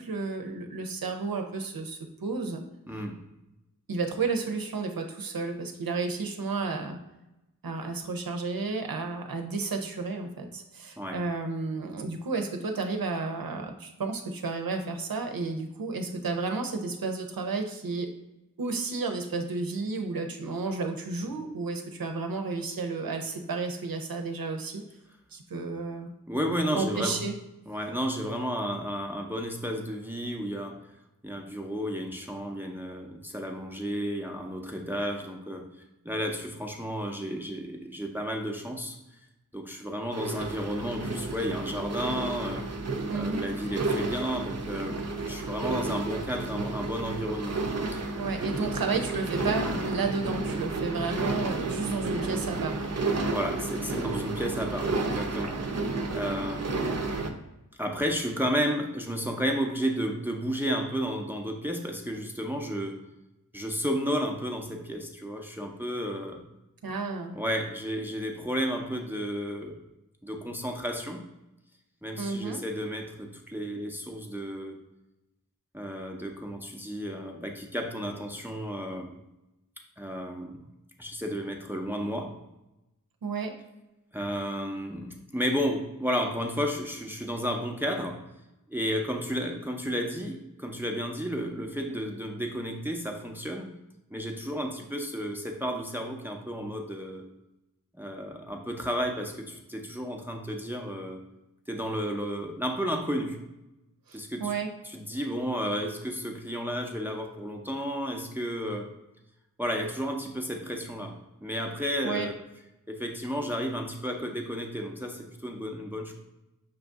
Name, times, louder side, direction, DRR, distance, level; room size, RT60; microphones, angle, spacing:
voice 1, 0.0-2.6 3.9-7.0 7.6-18.1 18.6-24.8 25.3-26.1 26.7-27.3 43.1-43.5 48.2-52.9 66.8-67.4 72.2-72.6 83.2-83.5 104.1-104.7 112.0-112.3, right 4 dB, 85° right, 5 dB, 0.7 m, -32 dB
voice 2, 2.9-3.3 11.0-11.2 26.3-27.2 27.7-30.8 31.2-35.7 36.0-39.0 39.5-42.6 43.1-47.6 47.9-48.0 53.3-55.8 56.1-57.1 57.8-63.0 63.5-66.4 67.3-69.8 70.2-71.2 72.0-74.8 75.7-79.2 80.0-80.6 81.0-82.4 84.1-88.3 88.7-93.7 94.1-97.2 97.9-101.2 101.7-103.4 104.1-104.5 104.8-108.9 109.6-112.4 112.9-116.1, equal, 5° right, 2 dB, 0.5 m, -32 dB
sound 1, 40.1-57.3, right 3 dB, 50° right, 0.6 m, -31 dB
5.9 x 2.5 x 3.5 m, 0.94 s
wide cardioid pair, 65°, 34 cm